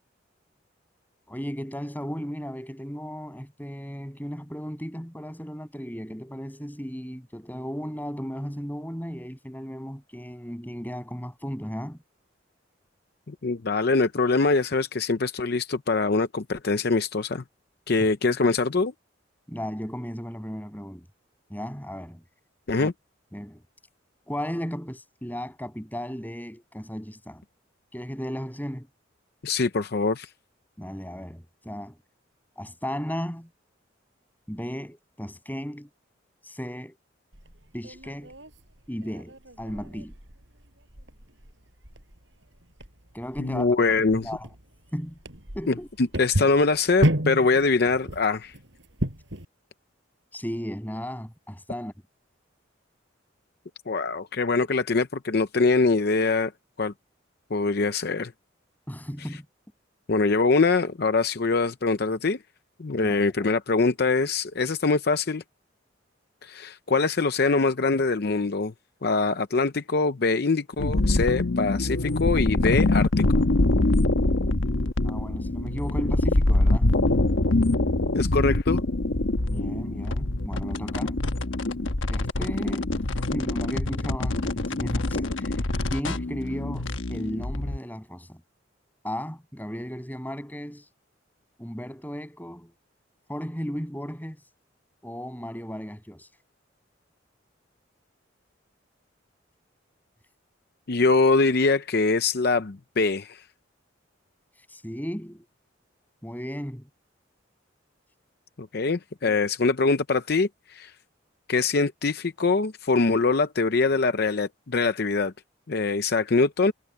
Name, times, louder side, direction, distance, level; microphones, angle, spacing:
voice 1, 1.3-12.0 18.0-18.1 19.5-21.1 21.5-22.2 22.8-22.9 23.3-23.6 24.3-27.4 27.9-28.9 30.8-32.0 32.6-33.5 34.5-35.9 36.4-37.0 37.7-38.3 38.9-40.1 43.1-44.5 44.9-45.2 45.5-45.9 50.3-51.9 58.9-59.5 63.0-63.2 75.0-76.9 79.5-81.2 82.1-85.6 85.9-88.4 89.0-90.9 91.6-92.7 93.3-94.4 95.0-96.3 104.7-105.5 106.2-106.9, equal, 10° left, 8.0 m, -35 dB
voice 2, 13.3-17.4 17.9-18.9 22.7-22.9 29.4-30.3 43.4-44.3 45.7-48.5 53.9-56.5 56.8-56.9 57.5-58.3 60.1-62.4 62.8-65.4 66.4-68.7 69.0-73.2 78.1-78.8 100.9-103.4 108.6-110.9 111.5-115.3 115.7-116.7, left 3 dB, 55° left, 0.7 m, -23 dB
sound 1, 37.3-49.5, equal, 70° right, 6.4 m, -33 dB
sound 2, 70.8-87.8, left 2 dB, 85° left, 1.2 m, -24 dB
head